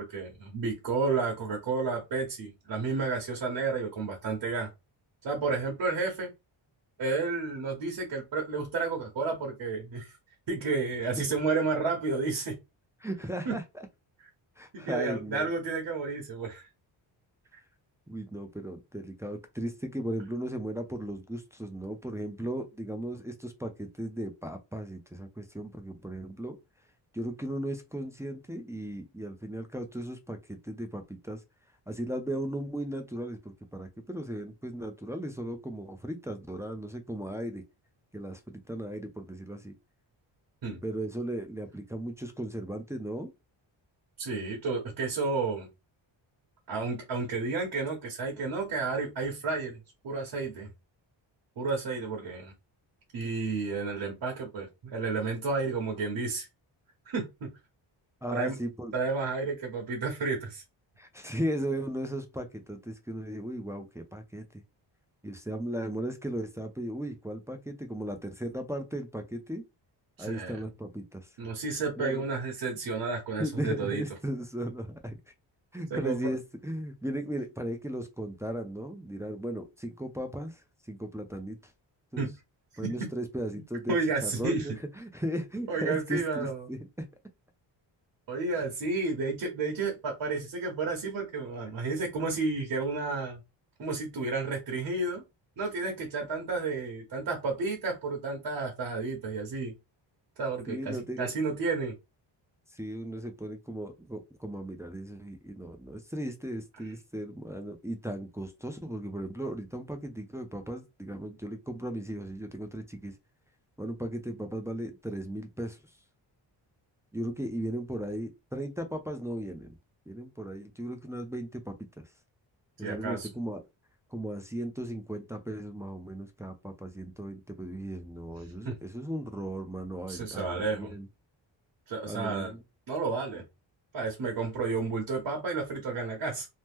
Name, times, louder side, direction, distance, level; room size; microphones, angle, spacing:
voice 1, 0.0-4.7 5.2-6.3 7.0-10.2 10.5-12.5 13.5-13.6 14.7-16.7 40.6-40.8 44.2-45.7 46.7-49.8 50.0-50.7 51.6-52.5 53.1-56.5 57.1-57.5 58.3-58.5 58.9-60.6 70.2-70.6 71.4-74.0 75.9-76.2 82.2-82.3 83.9-84.7 85.7-86.6 88.3-93.4 93.8-95.2 95.6-99.7 100.4-101.9 122.8-123.3 128.6-128.7 130.1-131.0 131.9-132.5 132.9-133.4 133.9-136.5, right 4 dB, 60° right, 1.2 m, -31 dB
voice 2, 13.0-13.9 14.6-15.5 18.1-26.6 27.1-31.4 31.9-37.6 38.1-39.7 40.8-43.3 58.2-58.9 61.0-64.6 65.2-69.6 70.2-71.3 72.0-72.2 73.4-75.2 75.7-81.7 82.1-82.3 82.8-84.0 84.2-87.1 88.5-88.6 100.7-101.3 102.7-113.1 113.8-115.9 117.1-119.8 120.1-121.7 122.8-123.6 124.1-131.1 132.1-132.6, right 1 dB, 5° right, 0.4 m, -36 dB
3.0 x 2.0 x 3.5 m
cardioid pair, 100°, 47 cm